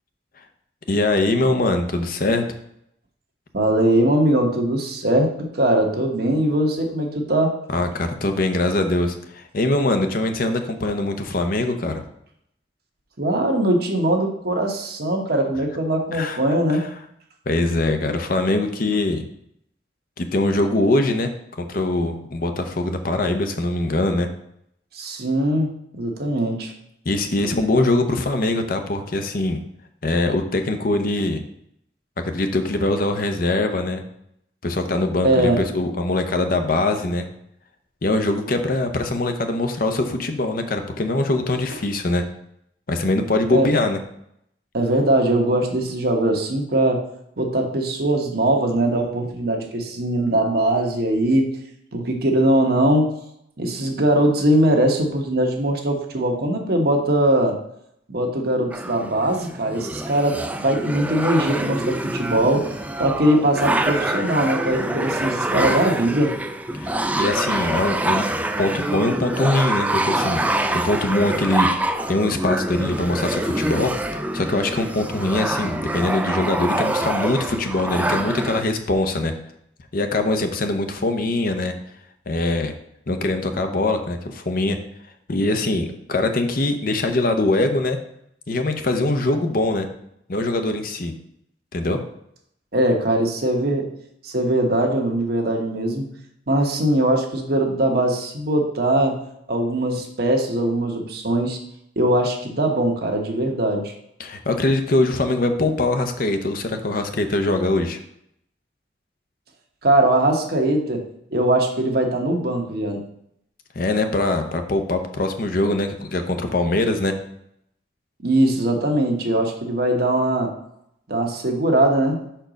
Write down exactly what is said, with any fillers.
E aí, meu mano, tudo certo? Fala aí, meu amigão, tudo certo, cara? Tô bem. E você, como é que tu tá? Ah, cara, tô bem, graças a Deus. Ei, meu mano, ultimamente você anda acompanhando muito o Flamengo, cara? Claro, meu timão do coração, cara. Como é que eu não acompanho, né? Pois é, cara, o Flamengo que, que tem um jogo hoje, né? Contra o, o Botafogo da Paraíba, se eu não me engano, né? Sim, exatamente. E esse, e esse é um bom jogo pro Flamengo, tá? Porque, assim, é, o técnico, ele... Acredito eu que ele vai usar o reserva, né? O pessoal que tá no banco ali, o É, pessoal- a molecada da base, né? E é um jogo que é pra, pra essa molecada mostrar o seu futebol, né, cara? Porque não é um jogo tão difícil, né? Mas também não pode é, bobear, né? é verdade. Eu gosto desses jogos assim pra botar pessoas novas, né? Dar oportunidade pra esse menino da base aí. Porque, querendo ou não, esses garotos aí merecem a oportunidade de mostrar o futebol. Quando a P bota, bota os garotos da base, cara, esses caras vai ter muita energia para mostrar futebol, para querer passar pro profissional, né? Querer ser esses caras da vida. E assim, é um, é um ponto bom e um ponto ruim, né? Porque assim, o ponto bom é que ele tem um espaço dele ali pra mostrar seu futebol. Só que eu acho que um ponto ruim é assim, dependendo do jogador, ele quer mostrar muito futebol, né? Ele quer muito aquela responsa, né? E acaba, um exemplo, sendo muito fominha, né? É, não querendo tocar a bola, né? Que é fominha. E assim, o cara tem que deixar de lado o ego, né? E realmente fazer um jogo bom, né? Não o jogador em si. Entendeu? É, cara, isso é, ver, isso é verdade, é de verdade mesmo. Mas assim, eu acho que os garotos da base, se botar algumas peças, algumas opções, eu acho que dá bom, cara, de verdade. Eu acredito que hoje o Flamengo vai poupar o Arrascaeta. Ou será que o Arrascaeta joga hoje? Cara, o Arrascaeta, eu acho que ele vai estar no banco, viado. É, né? Pra, pra poupar pro próximo jogo, né? Que é contra o Palmeiras, né? Isso, exatamente. Eu acho que ele vai dar uma, dar uma segurada, né?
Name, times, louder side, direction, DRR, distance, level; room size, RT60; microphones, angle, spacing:
voice 1, 0.9-2.5 7.7-12.0 16.1-16.4 16.7-16.8 17.5-19.2 20.2-21.3 21.6-24.3 27.1-29.6 30.0-31.4 32.2-34.0 34.6-37.3 38.0-42.2 42.9-44.0 66.8-68.3 68.6-70.4 70.7-71.7 72.1-73.9 74.3-79.3 79.9-81.7 82.3-82.7 83.1-84.8 85.3-88.0 88.5-89.9 90.3-91.1 91.7-92.0 104.2-108.0 113.7-117.1, left 2 dB, 50° left, 6 dB, 0.7 m, -22 dB
voice 2, 3.5-7.5 13.2-16.9 24.9-26.7 35.2-35.6 43.5-43.7 44.7-47.1 47.4-51.5 51.9-53.1 53.6-57.6 58.1-62.7 63.0-66.4 92.7-93.9 94.2-96.1 96.5-99.2 99.5-101.6 102.0-103.9 109.8-111.0 111.3-113.0 118.2-120.5 121.1-122.2, right 1 dB, 55° right, 2 dB, 1.2 m, -21 dB
sound 1, 58.7-78.6, right 1 dB, 10° right, 0.4 m, -25 dB
5.9 x 4.5 x 5.1 m, 0.74 s
head